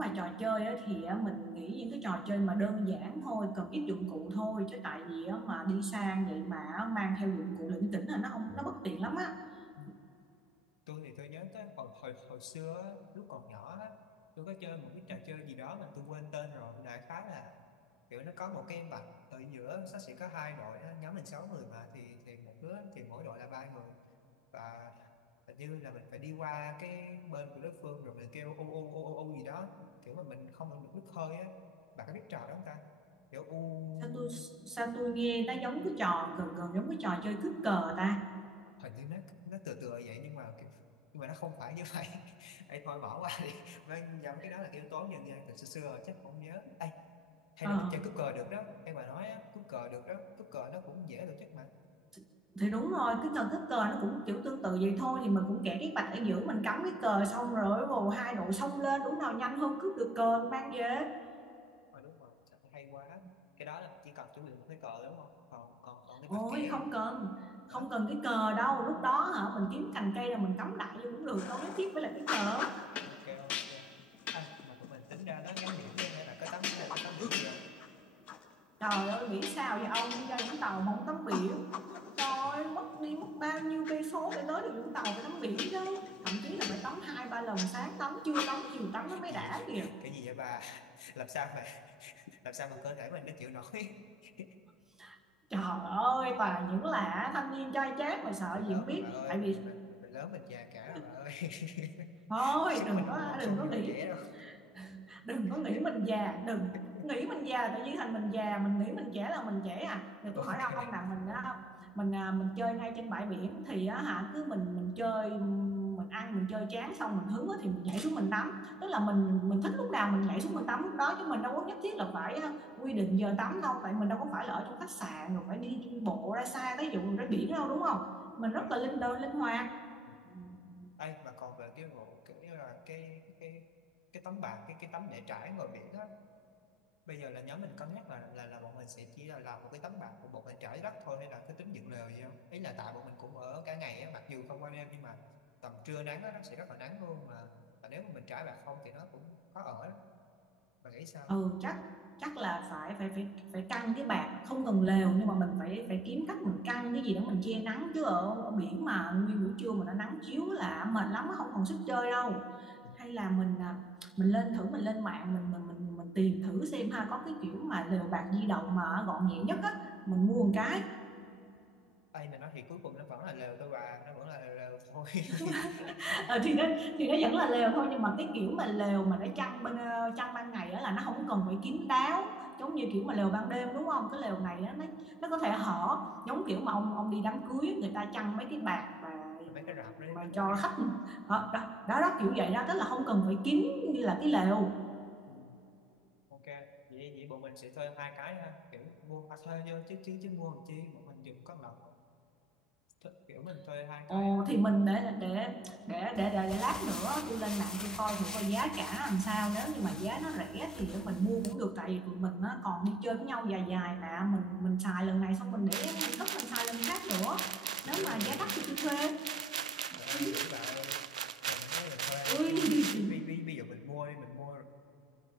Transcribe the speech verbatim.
Mà trò chơi á thì á mình nghĩ những cái trò chơi mà đơn giản thôi, cần ít dụng cụ thôi, chứ tại vì á mà đi xa vậy mà á mang theo dụng cụ lỉnh kỉnh là nó hông nó bất tiện lắm á. Tôi thì tôi nhớ tới hồi hồi hồi xưa á, lúc còn nhỏ á, tôi có chơi một cái trò chơi gì đó mà tôi quên tên rồi, đại khái là kiểu nó có một cái vạch ở giữa, nó sẽ có hai đội á, nhóm mình sáu người mà thì thì một đứa thì mỗi đội là ba người, và hình như là mình phải đi qua cái bên của đối phương rồi mình kêu u u u u u gì đó, kiểu mà mình không được đứt hơi á. Bạn có biết trò đó không ta? Kiểu u Sao tôi sao tôi nghe nó giống cái trò gần gần giống cái trò chơi cướp cờ ta? hình như nó nó tựa tựa vậy nhưng mà kiểu, nhưng mà nó không phải như vậy. Ê, thôi bỏ qua đi. Nó nhầm cái đó là yếu tố nhân gian từ xưa xưa rồi, chắc không nhớ. Ê, hay là mình Ờ. chơi cúp cờ được đó, em bà nói á, cúp cờ được đó, cúp cờ nó cũng dễ tổ chức mà. Thì đúng rồi, cái trò cướp cờ nó cũng kiểu tương tự vậy thôi, thì mình cũng kẻ cái vạch ở giữa, mình cắm cái cờ xong rồi rồi hai đội xông lên, đúng nào nhanh hơn cướp được cờ mang về. Mà đúng rồi, trời, hay quá. Cái đó là chỉ cần chuẩn bị một cái cờ đúng không? Còn còn còn cái vạch Ôi kia không cần, hả? không cần cái cờ đâu, lúc đó hả mình kiếm cành cây là mình cắm đại vô cũng được, đâu nhất thiết phải là cái cờ. Ok ok. À, mà tụi mình tính ra nó ngắn điểm đi hay là có tấm hay là có tấm bước gì không? Trời ơi, nghĩ sao vậy ông, đi ra Vũng Tàu mà không tắm biển. Trời ơi, mất đi mất bao nhiêu cây số để tới được Vũng Tàu phải tắm biển chứ. Thậm chí là phải tắm hai ba lần, sáng tắm, trưa tắm, chiều tắm nó mới đã kìa. Cái gì vậy bà? Làm sao mà làm sao mà cơ thể mình nó chịu nổi? Trời ơi, toàn những là thanh niên trai chát mà sợ Mình gì không lớn rồi biết. bà Tại ơi, vì mình mình lớn mình già cả rồi bà ơi. thôi Sức đừng mình có đừng không có như đứa nghĩ trẻ đâu. đừng có nghĩ mình già, đừng nghĩ mình già tự nhiên thành mình già, mình nghĩ mình trẻ là mình trẻ à. Thì tôi hỏi ông ông Ok. nào mình á, mình à, mình chơi ngay trên bãi biển thì á hả, cứ mình mình chơi, mình ăn mình chơi chán xong mình hứng á thì mình nhảy xuống mình tắm, tức là mình mình thích lúc nào mình nhảy xuống mình tắm lúc đó, chứ mình đâu có nhất thiết là phải á, quy định giờ tắm đâu, tại mình đâu có phải là ở trong khách sạn rồi phải đi bộ ra xa tới vụ ra biển đâu, đúng không? Mình rất là linh đơn linh hoạt. Ê, mà còn về cái vụ kiểu như là cái cái cái tấm bạc, cái cái tấm để trải ngoài biển á, bây giờ là nhóm mình cân nhắc là là là bọn mình sẽ chỉ là làm một cái tấm bạc của bọn mình trải đất thôi hay là cái tính dựng lều gì không? Ý là tại bọn mình cũng ở cả ngày á, mặc dù không qua đêm nhưng mà tầm trưa nắng á nó sẽ rất là nắng luôn mà, và nếu mà mình trải bạc không thì nó cũng khó ở lắm. Bạn nghĩ sao? Ừ, chắc chắc là phải phải phải phải căng cái bạt, không cần lều nhưng mà mình phải phải kiếm cách mình căng cái gì đó mình che nắng, chứ ở, ở biển mà nguyên buổi trưa mà nó nắng chiếu là mệt lắm, không còn sức chơi đâu. Hay là mình à, mình lên thử mình lên mạng mình mình mình mình tìm thử xem ha, có cái kiểu mà lều bạt di động mà gọn nhẹ nhất á, mình mua một cái. Ê, mà nói thì cuối cùng nó vẫn là lều thôi bà, nó vẫn là lều thôi. Ờ, thì nó thì nó vẫn là lều thôi, nhưng mà cái kiểu mà lều mà nó chăn bên ờ, chăn ban ngày á là nó không cần phải kín đáo giống như kiểu mà lều ban đêm, đúng không? Cái lều này á nó nó có thể hở, giống kiểu mà ông ông đi đám cưới người ta chăn mấy cái bạt mà Mấy cái rạp đấy. mà cho khách. Ờ, đó, đó đó kiểu vậy đó, tức là không cần phải kín như là cái lều. Ok, vậy vậy bọn mình sẽ thuê hai cái ha, kiểu mua à, thuê vô chứ chứ chứ mua làm chi, bọn mình dùng có lần Th- kiểu mình thuê hai cái. Ồ thì mình để để để để để, để lát nữa tôi lên mạng tôi coi thử coi giá cả làm sao, nếu như mà giá nó rẻ thì mình mua cũng được, tại vì tụi mình nó còn đi chơi với nhau dài dài mà, mình mình xài lần này xong mình để mình cất mình xài lần khác nữa, nếu mà giá đắt thì tôi thuê. Trời ơi, nghĩ bà ơi, mình nói là thuê đi. Ui, Ví, ví, ví dụ mình mua đi, mình mua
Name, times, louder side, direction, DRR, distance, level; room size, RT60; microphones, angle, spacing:
voice 1, 0.0-9.4 9.9-10.0 34.0-38.2 47.6-47.9 52.1-52.2 52.5-61.1 66.3-67.4 67.7-72.7 73.0-73.1 78.8-81.7 82.2-89.9 95.0-95.2 95.5-99.6 100.9-101.0 102.3-104.0 104.7-106.8 107.0-128.1 128.4-129.8 130.3-130.9 151.3-151.9 152.2-170.9 175.4-189.7 190.1-194.8 204.1-217.5 217.8-219.2 219.9-220.5 222.3-223.2, right 2 dB, 10° right, 7 dB, 2.2 m, -34 dB
voice 2, 10.9-14.0 14.4-17.5 18.1-24.0 24.5-25.1 25.5-29.7 30.1-31.5 32.0-32.8 33.3-34.5 38.8-40.8 41.1-47.0 47.6-51.7 61.9-62.4 62.6-63.2 63.6-67.0 67.7-67.9 73.1-73.9 74.3-77.6 82.4-82.6 89.1-94.0 94.2-94.5 98.5-104.3 105.5-105.6 106.6-107.2 110.3-110.9 128.6-129.1 130.1-130.2 131.0-133.7 134.1-136.1 137.1-145.2 145.6-147.5 147.8-150.0 150.8-151.3 162.8-163.0 172.1-176.4 184.4-184.5 189.5-190.6 191.3-191.5 195.3-195.6 196.3-201.9 203.0-204.6 209.9-210.1 217.8-218.8 220.0-221.0 221.5-224.6, left 9 dB, 75° left, 9 dB, 1.1 m, -44 dB
sound 1, 71.4-71.9 72.2-73.1 73.5-78.0 78.3-78.5 78.8-80.9 81.3-82.6 82.9-83.9 84.3-84.4 85.0-87.7 88.3-88.9, left 9 dB, 45° left, 1.7 m, -40 dB
sound 2, 206.1-211.5, left 4 dB, 15° left, 1.0 m, -45 dB
sound 3, 215.7-223.0, right 8 dB, 80° right, 0.6 m, -38 dB
25.5 x 14.0 x 9.1 m, 2.6 s
hypercardioid pair, 80°, 4 cm